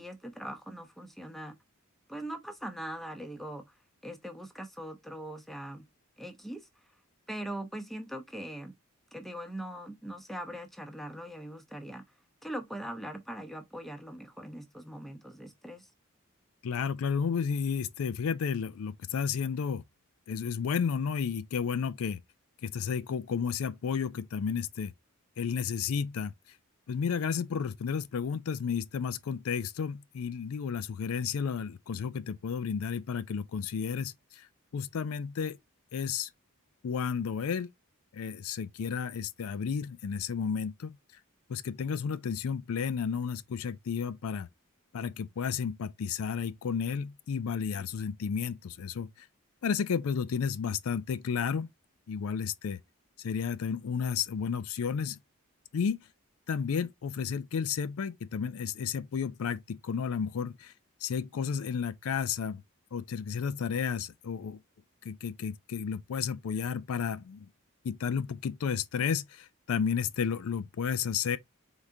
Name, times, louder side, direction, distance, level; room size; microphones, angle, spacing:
voice 1, 0.0-1.5 2.1-3.6 4.0-5.8 6.2-6.7 7.3-8.7 9.1-12.0 12.4-15.9, right 1 dB, ahead, 0.6 m, -41 dB
voice 2, 16.6-19.8 20.3-22.2 22.6-24.9 25.4-26.3 26.9-34.5 34.7-35.6 35.9-36.3 36.8-37.7 38.1-41.0 41.5-44.5 44.9-49.3 49.6-51.7 52.1-52.8 53.2-55.2 55.7-56.0 56.5-60.7 61.0-62.6 62.9-64.6 65.0-67.5 67.8-71.4, left 6 dB, 75° left, 0.4 m, -32 dB
4.7 x 3.6 x 2.6 m
head